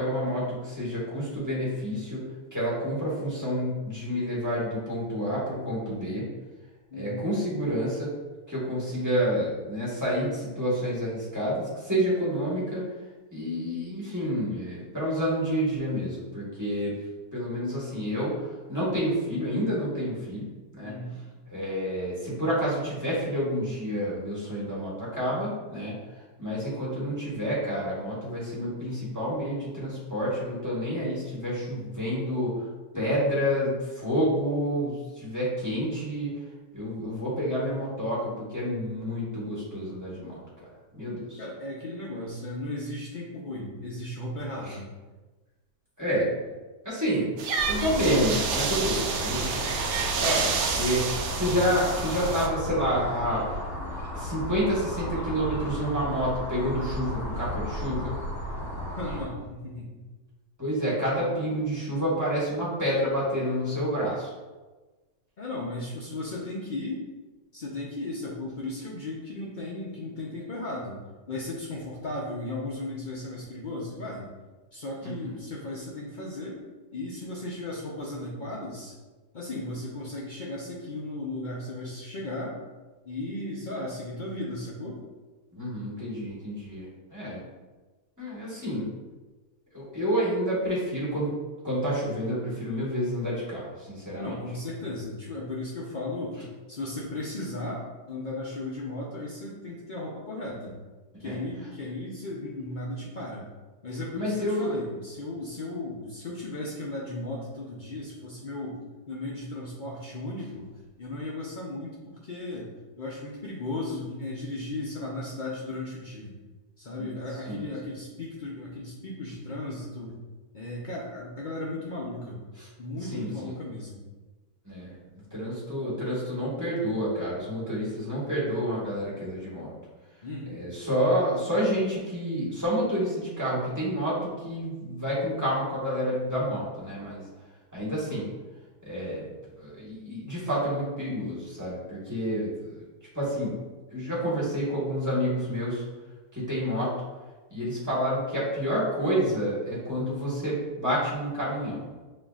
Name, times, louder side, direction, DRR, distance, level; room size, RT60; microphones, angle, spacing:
voice 1, 0.0-6.2 6.9-8.1 8.5-12.8 13.3-17.0 17.3-20.5 20.7-20.9 21.5-26.0 26.4-32.5 32.9-36.4 36.7-41.4 44.6-44.8 46.0-46.3 46.8-47.3 47.7-53.5 54.1-58.1 60.6-64.3 75.0-75.1 85.5-87.4 88.2-88.9 89.7-91.3 91.6-94.4 101.2-101.4 104.1-104.7 117.0-117.2 117.4-117.7 122.6-122.7 123.0-123.5 124.6-124.9 125.3-129.7 130.5-137.2 137.7-138.3 138.8-139.3 139.6-142.8 143.1-143.6 143.9-145.8 146.3-146.9 147.5-151.8, equal, 10° right, -8 dB, 1.2 m, -29 dB
voice 2, 6.9-7.3 20.8-21.2 32.9-33.2 41.4-44.9 59.0-59.9 65.4-67.0 67.5-71.0 71.3-74.3 74.7-76.6 76.9-79.0 79.3-82.6 83.0-85.0 94.1-96.4 96.7-100.8 101.2-103.5 103.8-110.7 111.0-112.7 113.0-116.4 116.8-120.2 120.5-122.5 122.8-124.1 130.2-130.6, left 2 dB, 85° left, -4 dB, 0.4 m, -36 dB
sound 1, 47.4-52.5, right 5 dB, 85° right, 1.2 m, -29 dB
sound 2, 47.6-59.2, equal, 45° left, 1.4 m, -34 dB
7.6 x 2.6 x 2.4 m, 1.2 s
omnidirectional pair, 1.7 m